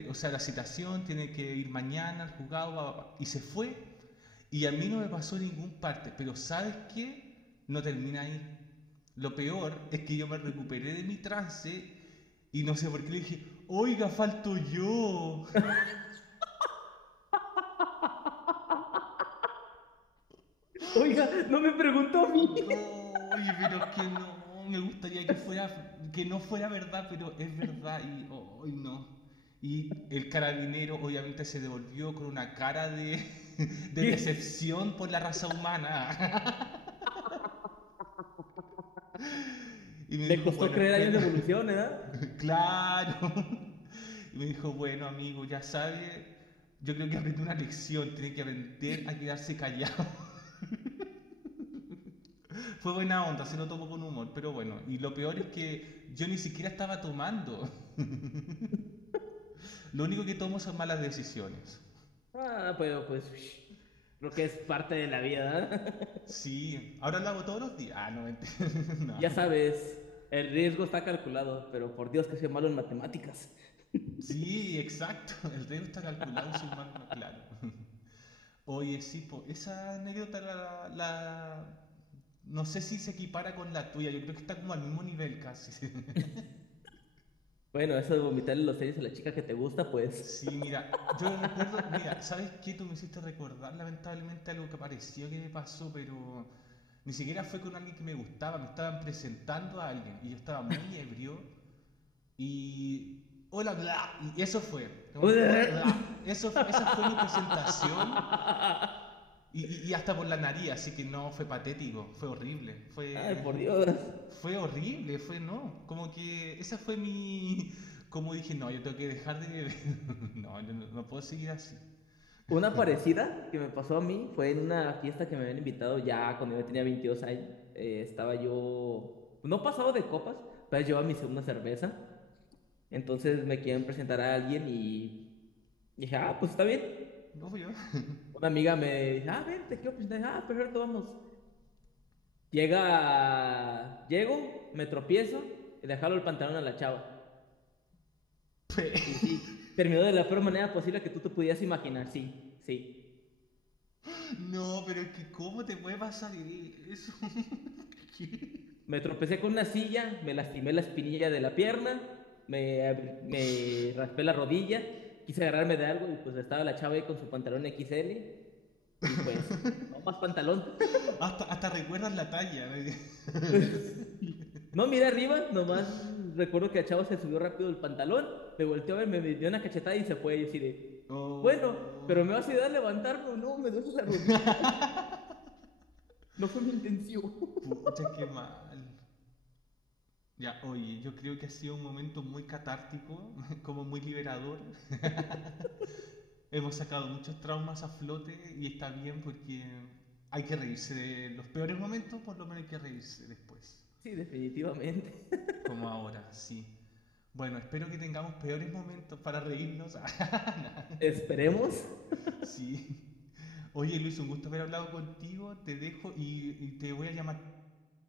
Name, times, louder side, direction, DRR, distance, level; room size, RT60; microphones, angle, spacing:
voice 1, 0.0-3.8 4.2-7.2 7.7-8.4 9.2-12.2 12.5-15.6 20.8-21.5 22.4-29.1 29.6-37.4 39.1-41.4 42.0-43.6 43.8-46.3 46.8-51.1 51.4-52.1 52.5-58.7 59.6-62.0 64.3-64.5 66.3-69.2 74.2-77.7 78.1-81.8 82.1-86.4 90.2-90.9 91.1-96.5 97.0-101.4 102.4-103.1 103.5-106.0 106.2-108.2 109.5-113.6 114.3-121.8 122.2-122.8 137.3-138.2 148.7-149.8 154.0-158.6 163.3-163.9 169.0-169.9 170.8-173.8 174.2-174.6 175.7-176.1 181.1-182.3 184.0-185.4 186.3-186.8 187.6-188.9 190.4-196.1 196.5-199.9 200.3-203.8 205.6-206.7 207.3-211.1 212.1-213.0 213.3-217.5, left 2 dB, 25° left, 7 dB, 1.6 m, -38 dB
voice 2, 15.5-15.9 18.0-18.1 18.5-19.0 20.7-22.6 34.0-34.2 37.4-37.5 40.3-42.0 48.9-49.0 62.3-63.6 64.2-65.9 69.2-69.7 70.3-74.0 76.4-76.5 86.2-86.3 87.7-90.2 91.7-91.8 100.7-100.8 105.2-105.9 106.6-108.9 113.1-114.0 122.5-127.5 127.7-129.1 129.4-130.4 130.7-131.9 132.9-135.1 136.0-136.9 138.4-141.1 142.5-145.5 145.8-147.0 149.3-149.4 149.8-151.1 151.4-152.3 152.7-152.8 158.9-162.1 162.5-164.9 165.3-168.2 169.3-169.4 170.2-170.9 173.5-173.7 174.2-174.3 174.7-178.3 178.6-180.8 181.4-181.7 182.1-184.3 186.4-187.3 204.0-205.4 211.0-212.3, left 7 dB, 75° left, 9 dB, 1.0 m, -31 dB
20.0 x 19.0 x 8.6 m, 1.4 s
wide cardioid pair, 105°, 16 cm